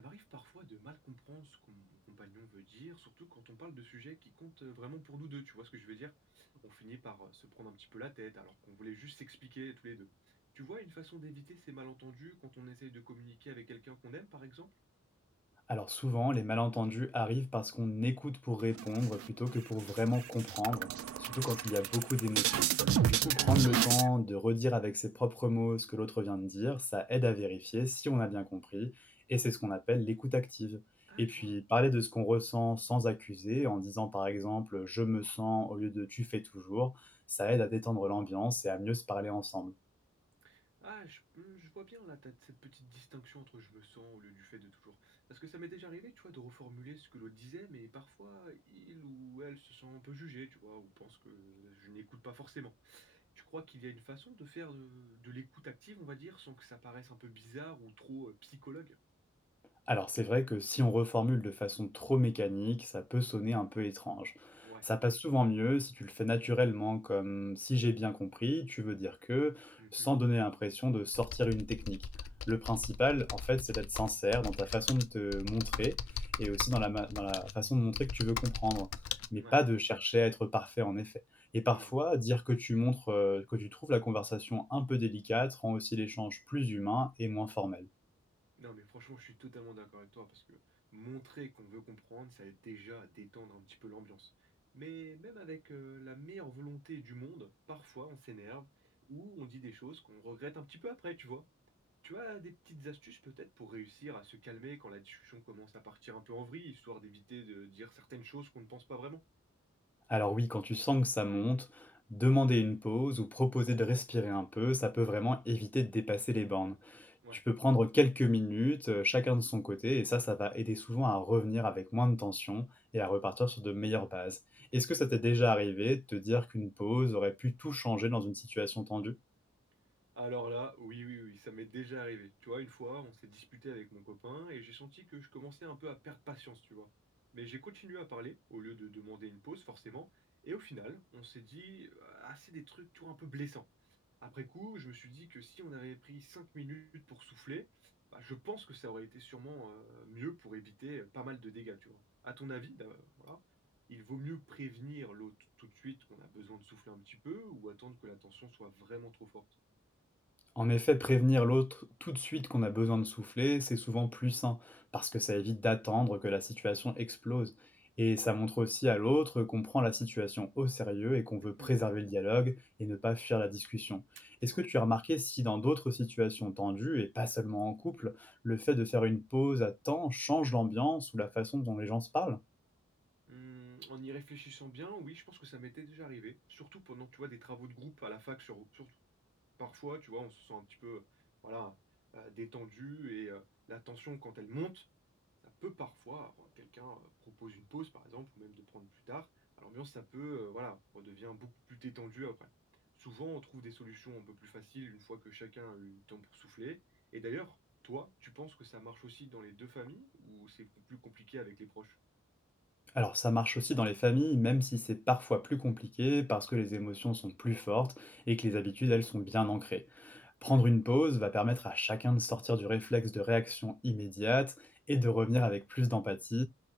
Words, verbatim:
Il m'arrive parfois de mal comprendre ce que mon compagnon veut dire, surtout quand on parle de sujets qui comptent vraiment pour nous deux, tu vois ce que je veux dire? On finit par euh, se prendre un petit peu la tête alors qu'on voulait juste s'expliquer tous les deux. Tu vois une façon d'éviter ces malentendus quand on essaye de communiquer avec quelqu'un qu'on aime, par exemple? Alors souvent, les malentendus arrivent parce qu'on écoute pour répondre plutôt que pour vraiment comprendre, surtout quand il y a beaucoup d'émotions. Du coup, prendre le temps de redire avec ses propres mots ce que l'autre vient de dire, ça aide à vérifier si on a bien compris, et c'est ce qu'on appelle l'écoute active. Et D'accord. puis, parler de ce qu'on ressent sans accuser, en disant par exemple «je me sens» au lieu de «tu fais toujours», ça aide à détendre l'ambiance et à mieux se parler ensemble. Ah, je, hmm, je vois bien là, t'as cette petite distinction entre je me sens au lieu du fait de toujours. Parce que ça m'est déjà arrivé, tu vois, de reformuler ce que l'autre disait, mais parfois il ou elle se sent un peu jugé, tu vois, ou pense que je n'écoute pas forcément. Tu crois qu'il y a une façon de faire de, de l'écoute active, on va dire, sans que ça paraisse un peu bizarre ou trop euh, psychologue? Alors c'est vrai que si on reformule de façon trop mécanique, ça peut sonner un peu étrange. Ouais. Ça passe souvent mieux si tu le fais naturellement, comme si j'ai bien compris, tu veux dire que, Mhm. sans donner l'impression de sortir une technique. Le principal, en fait, c'est d'être sincère dans ta façon de te montrer et aussi dans la, ma- dans la façon de montrer que tu veux comprendre, mais Ouais. pas de chercher à être parfait en effet. Et Mhm. parfois, dire que tu montres, euh, que tu trouves la conversation un peu délicate rend aussi l'échange plus humain et moins formel. Non, mais franchement, je suis totalement d'accord avec toi parce que montrer qu'on veut comprendre, ça aide déjà à détendre un petit peu l'ambiance. Mais même avec euh, la meilleure volonté du monde, parfois on s'énerve ou on dit des choses qu'on regrette un petit peu après, tu vois. Tu as des petites astuces peut-être pour réussir à se calmer quand la discussion commence à partir un peu en vrille, histoire d'éviter de dire certaines choses qu'on ne pense pas vraiment? Alors oui, quand tu sens que ça monte, demander une pause ou proposer de respirer un peu, ça peut vraiment éviter de dépasser les bornes. Tu Ouais. peux prendre quelques minutes, euh, chacun de son côté, et ça, ça va aider souvent à revenir avec moins de tension et à repartir sur de meilleures bases. Est-ce que ça t'est déjà arrivé de te dire qu'une pause aurait pu tout changer dans une situation tendue? Alors là, oui, oui, oui, ça m'est déjà arrivé. Tu vois, une fois, on s'est disputé avec mon copain et j'ai senti que je commençais un peu à perdre patience, tu vois. Mais j'ai continué à parler au lieu de demander une pause, forcément. Et au final, on s'est dit euh, assez des trucs, tu vois, un peu blessants. Après coup, je me suis dit que si on avait pris cinq minutes pour souffler, bah, je pense que ça aurait été sûrement euh, mieux pour éviter pas mal de dégâts, tu vois. À ton avis, euh, voilà, il vaut mieux prévenir l'autre tout de suite qu'on a besoin de souffler un petit peu ou attendre que la tension soit vraiment trop forte? En effet, prévenir l'autre tout de suite qu'on a besoin de souffler, c'est souvent plus sain, parce que ça évite d'attendre que la situation explose. Et ça montre aussi à l'autre qu'on prend la situation au sérieux et qu'on veut préserver le dialogue et ne pas fuir la discussion. Est-ce que tu as remarqué si dans d'autres situations tendues, et pas seulement en couple, le fait de faire une pause à temps change l'ambiance ou la façon dont les gens se parlent? Mmh, en y réfléchissant bien, oui, je pense que ça m'était déjà arrivé. Surtout pendant, tu vois, des travaux de groupe à la fac, sur, surtout. Parfois, tu vois, on se sent un petit peu, voilà, euh, détendu et euh, la tension, quand elle monte, ça peut parfois, quand quelqu'un euh, propose une pause, par exemple, ou même de prendre plus tard, à l'ambiance, ça peut, euh, voilà, redevient beaucoup plus détendu après. Souvent, on trouve des solutions un peu plus faciles une fois que chacun a eu le temps pour souffler. Et d'ailleurs, toi, tu penses que ça marche aussi dans les deux familles ou c'est plus compliqué avec les proches? Alors ça marche aussi dans les familles, même si c'est parfois plus compliqué parce que les émotions sont plus fortes et que les habitudes, elles, sont bien ancrées. Prendre une pause va permettre à chacun de sortir du réflexe de réaction immédiate et de revenir avec plus d'empathie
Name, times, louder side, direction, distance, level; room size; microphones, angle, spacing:
voice 1, 0.0-14.7 21.3-21.4 23.3-23.6 31.1-31.6 40.4-59.0 64.6-64.9 69.8-70.1 79.4-79.5 81.7-81.9 88.6-101.4 102.0-109.2 117.2-117.4 124.7-125.1 130.1-136.9 137.3-140.1 140.4-143.6 144.2-153.4 153.9-159.4 171.4-171.7 174.5-174.6 183.3-189.0 189.6-191.0 191.4-191.7 192.1-194.8 195.6-199.3 199.6-202.5 203.0-206.8 207.1-207.5 207.8-212.0 220.4-220.6, right 3 dB, 55° right, 0.9 m, -48 dB
voice 2, 15.7-22.7 23.1-28.9 29.3-30.8 31.2-36.9 37.3-39.7 59.9-72.1 72.5-78.9 79.3-81.1 81.5-87.9 110.1-117.1 117.5-129.2 160.6-167.5 168.0-174.0 174.4-182.4 212.9-226.5, left 1 dB, 10° left, 0.4 m, -32 dB
sound 1, 18.8-19.5 19.9-20.0 20.3-24.1, right 10 dB, 80° right, 0.3 m, -31 dB
Computer keyboard, 71.1-79.3, left 6 dB, 75° left, 0.4 m, -40 dB
4.6 x 2.7 x 2.8 m
head